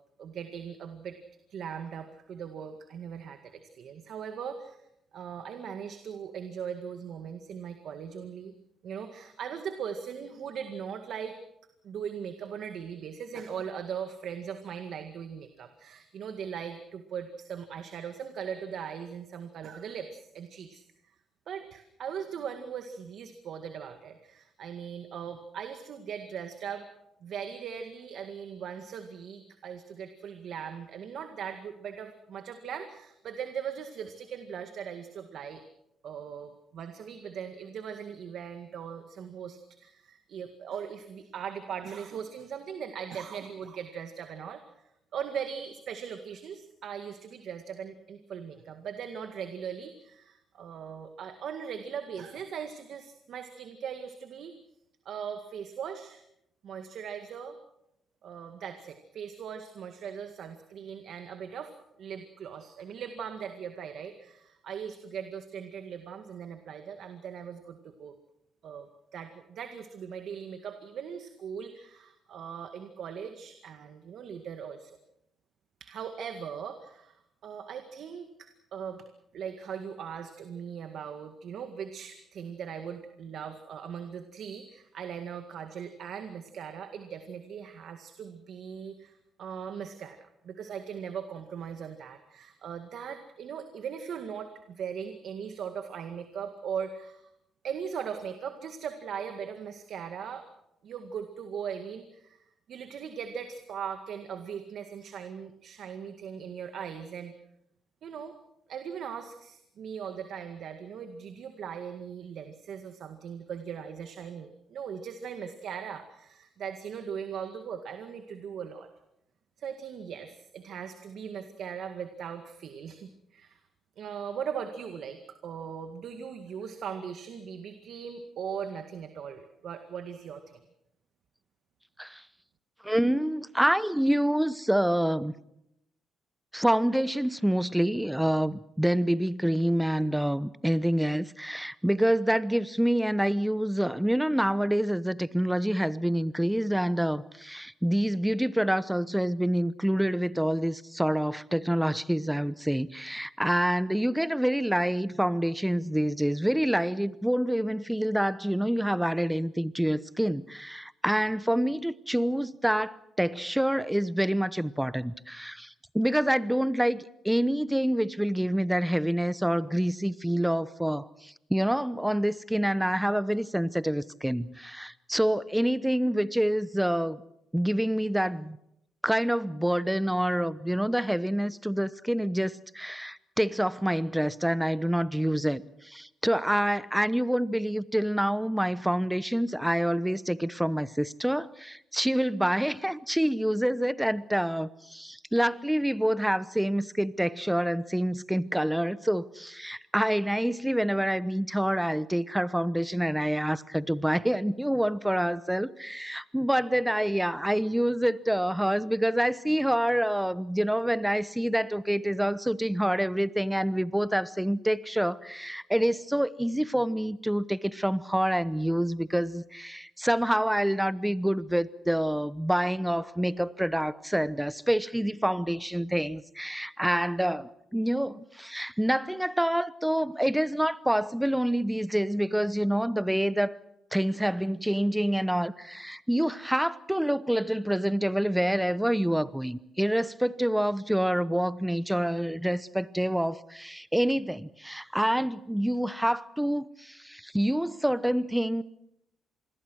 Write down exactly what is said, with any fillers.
getting a bit clammed up to the work. I never had that experience. However, uh, I managed to enjoy those moments in my college only. You know, I was the person who did not like doing makeup on a daily basis, and all other friends of mine like doing makeup. You know, they like to put some eyeshadow, some color to the eyes, and some color to the lips and cheeks. But I was the one who was least bothered about it. I mean, uh, I used to get dressed up very rarely. I mean, once a week, I used to get full glammed. I mean, not that good, but of much of glam. But then there was just lipstick and blush that I used to apply uh, once a week. But then if there was an event or some host, if, or if we, our department is hosting something, then I definitely would get dressed up and all. On very special occasions, I used to be dressed up in, in full makeup, but then not regularly. Uh, I- on a regular basis, I used to just, my skincare used to be uh, face wash, moisturizer, uh, that's it. Face wash, moisturizer, sunscreen, and a bit of lip gloss. I mean, lip balm that we apply, right? I used to get those tinted lip balms and then apply them, and then I was good to go. Uh, that that used to be my daily makeup, even in school, uh, in college, and you know later also. However, uh, I think uh, like how you asked me about you know which thing that I would love uh, among the three, eyeliner, kajal, and mascara. It definitely has to be uh, mascara, because I can never compromise on that. Uh, that you know even if you're not wearing any sort of eye makeup or any sort of makeup, just apply a bit of mascara. You're good to go. I mean, you literally get that spark and awakeness and shine, shiny thing in your eyes. And you know, everyone asks me all the time that, you know, did you apply any lenses or something because your eyes are shiny? No, it's just my mascara that's, you know, doing all the work. I don't need to do a lot. So I think, yes, it has to be mascara without fail. Uh, what about you? Like, uh, do you use foundation, B B cream, or nothing at all? What What is your thing? Mm, I use uh, foundations mostly, uh, then B B cream and uh, anything else, because that gives me, and I use, uh, you know, nowadays as the technology has been increased, and uh, these beauty products also has been included with all these sort of technologies, I would say. And you get a very light foundations these days, very light. It won't even feel that, you know, you have added anything to your skin. And for me to choose that texture is very much important, because I don't like anything which will give me that heaviness or greasy feel of, uh, you know, on the skin. And I have a very sensitive skin. So anything which is uh, giving me that kind of burden or, uh, you know, the heaviness to the skin, it just takes off my interest and I do not use it. So I, and you won't believe, till now my foundations I always take it from my sister. She will buy and she uses it, and uh, luckily we both have same skin texture and same skin color. So I nicely, whenever I meet her, I'll take her foundation and I ask her to buy a new one for herself. But then I, yeah, I use it uh, hers, because I see her, uh, you know, when I see that okay, it is all suiting her everything, and we both have same texture. It is so easy for me to take it from her and use, because somehow I'll not be good with the buying of makeup products, and uh, especially the foundation things. And uh, you know, nothing at all. Though it is not possible only these days, because you know the way that things have been changing and all. You have to look little presentable wherever you are going, irrespective of your work nature, irrespective of anything. And you have to use certain things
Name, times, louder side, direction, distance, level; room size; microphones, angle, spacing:
voice 1, 0.2-1.2 1.5-4.8 5.1-8.5 8.8-11.4 11.8-20.8 21.5-26.9 27.2-35.6 36.0-44.6 45.1-54.5 55.1-56.2 56.6-57.6 58.2-61.7 62.0-68.1 68.6-74.9 75.8-79.0 79.3-97.3 97.6-100.5 100.8-102.4 102.7-107.3 108.0-108.3 108.7-118.9 119.6-123.6 124.0-130.6, right 7 dB, 65° right, 1.9 m, -39 dB
voice 2, 132.8-135.3 136.5-177.2 177.5-178.6 179.0-233.6 233.9-248.6, right 1 dB, 5° right, 0.9 m, -27 dB
27.0 x 21.0 x 6.3 m
cardioid pair, 90°, 0 cm